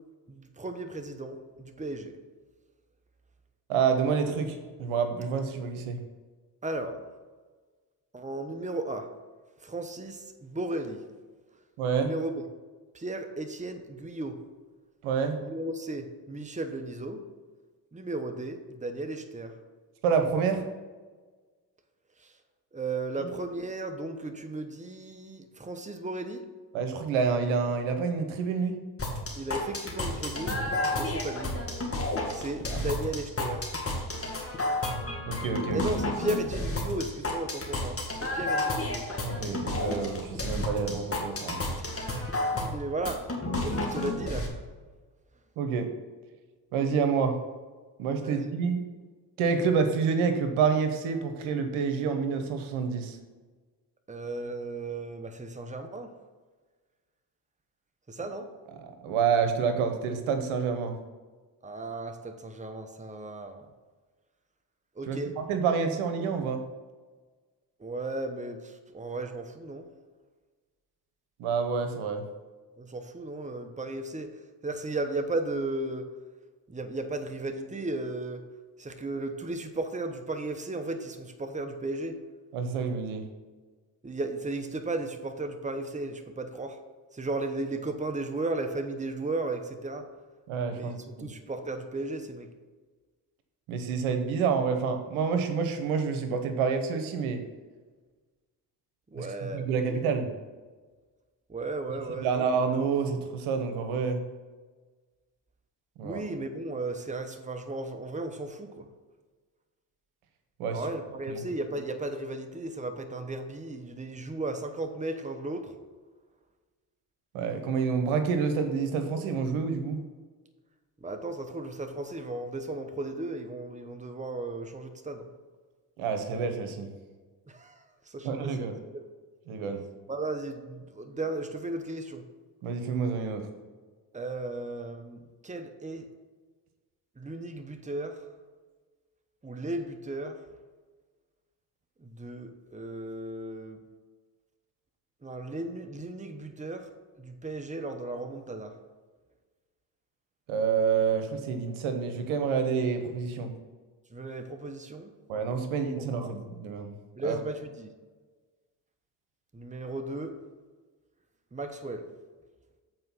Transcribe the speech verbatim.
premier président du P S G. Ah, donne-moi les trucs. Je me rappelle, je vois si je vois qui c'est. Alors, en numéro un, Francis Borrelli. Ouais, Numéro B, Pierre-Étienne Guyot. ouais. Numéro C, Michel Denisot. Numéro D, Daniel Echter. C'est pas la première? Euh, la première, donc tu me dis Francis Borrelli? Ouais, je crois qu'il a, il a, un- il a pas une tribune, lui. Il a effectivement une tribune, mais c'est pas lui. C'est Daniel Echter. Ok, ok, Et non, c'est ok. Pierre-Étienne Guyot, excuse-moi, autant pour moi. C'est Pierre-Étienne Guyot. Euh, je sais même pas les réponses. Et voilà, je te l'ai dit là. Ok. Vas-y, à moi. Moi, je te Vas-y. dis, quel club a fusionné avec le Paris F C pour créer le P S G en mille neuf cent soixante-dix? Euh, bah c'est Saint-Germain. C'est ça, non? Ah, ouais, je te l'accorde, c'était le Stade Saint-Germain. Ah, Stade Saint-Germain, ça va. Tu vas Ok. supporter le Paris F C en Ligue un ou pas? Ouais, mais pff, en vrai, je m'en fous, non? Bah ouais, c'est vrai. On s'en fout, non? Euh, Paris F C. C'est-à-dire qu'il n'y a, il y a pas de. Il y a, il y a pas de rivalité. euh, C'est-à-dire que le- tous les supporters du Paris F C, en fait, ils sont supporters du P S G. Ah, c'est ça que je me dis. Il y a- ça n'existe pas des supporters du Paris F C, je peux pas te croire. C'est genre les, les- les copains des joueurs, la famille des joueurs, et cetera. Ouais, je Mais ils pense. sont tous supporters du P S G, ces mecs. Mais c'est, ça va être bizarre en vrai. Enfin, moi, moi, je, suis- moi, je, suis- moi, je veux supporter le Paris F C aussi, mais parce que c'est le club de Ouais, la capitale. ouais, ouais, C'est ouais. Bernard Arnault, c'est trop ça, donc en vrai. Voilà. Oui, mais bon, euh, c'est, enfin, je vois, en, en vrai, on s'en fout, quoi. Ouais, En vrai, le Paris F C, il n'y a pas, il y a pas de rivalité, ça va pas être un derby. Ils, ils jouent à cinquante mètres l'un de l'autre. ouais, comment ils ont braqué le stade des stades français, ils vont jouer où du coup? Bah attends, ça se trouve, le Stade français, ils vont descendre en Pro D deux et ils vont, ils vont devoir euh, changer de stade. Ah, elle serait belle celle-ci. Ça, je Ouais, sais je pas si ça rigole. se fait. Je rigole. Bah, vas-y, dernier- je te fais une autre question. Vas-y, fais-moi une autre. Euh, quel est l'unique buteur ou les buteurs de... euh, non, l'énu- l'unique buteur du P S G lors de la remontada? Euh, je crois que c'est Edinson, mais je vais quand même regarder les propositions. Tu veux les propositions? Ouais, non, c'est pas Edinson en fait. Demain. Ah, Blaise Matuidi. Numéro deux, Maxwell.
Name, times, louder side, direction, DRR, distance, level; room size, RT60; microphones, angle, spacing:
voice 1, 0.3-2.2 6.6-7.0 8.1-9.1 9.6-11.0 11.9-12.4 12.9-14.4 15.4-17.3 17.9-19.6 22.2-22.3 22.7-26.5 29.4-30.6 30.9-31.6 32.3-33.7 35.7-39.1 41.8-43.3 43.6-44.6 48.2-48.5 54.1-56.1 58.1-58.5 61.6-63.7 65.0-65.4 67.8-69.9 72.8-76.1 76.7-78.4 78.8-82.2 84.0-86.8 87.1-90.1 90.7-92.5 99.1-100.0 101.5-102.6 106.0-108.9 110.7-115.8 121.0-125.3 127.5-128.7 128.9-129.1 130.1-132.2 134.1-136.1 137.2-138.2 139.4-140.4 142.0-143.8 145.2-146.9 147.2-148.8 154.1-155.1 155.6-156.3 157.2-157.9 159.5-160.4 161.5-162.1, right 2 dB, 15° right, 6 dB, 1.1 m, -35 dB
voice 2, 3.7-6.0 11.8-12.1 15.0-15.4 20.0-20.6 26.7-28.8 32.7-32.9 35.3-35.9 39.2-41.6 45.6-45.9 46.7-47.4 48.0-48.8 49.4-53.2 58.8-61.0 65.1-66.6 71.4-72.2 82.5-83.2 90.5-91.3 93.7-97.4 99.2-100.3 102.2-104.2 106.0-106.2 110.6-110.8 111.3-111.4 117.3-120.0 126.0-126.9 128.2-128.7 129.5-129.8 132.6-133.5 150.5-153.5 155.3-156.9 157.2-157.4, right 6 dB, 75° right, 6 dB, 1.1 m, -28 dB
sound 1, 29.0-44.5, left 1 dB, 25° left, 2.2 m, -31 dB
7.9 x 4.7 x 5.6 m, 1.4 s
hypercardioid pair, 45°, 50 cm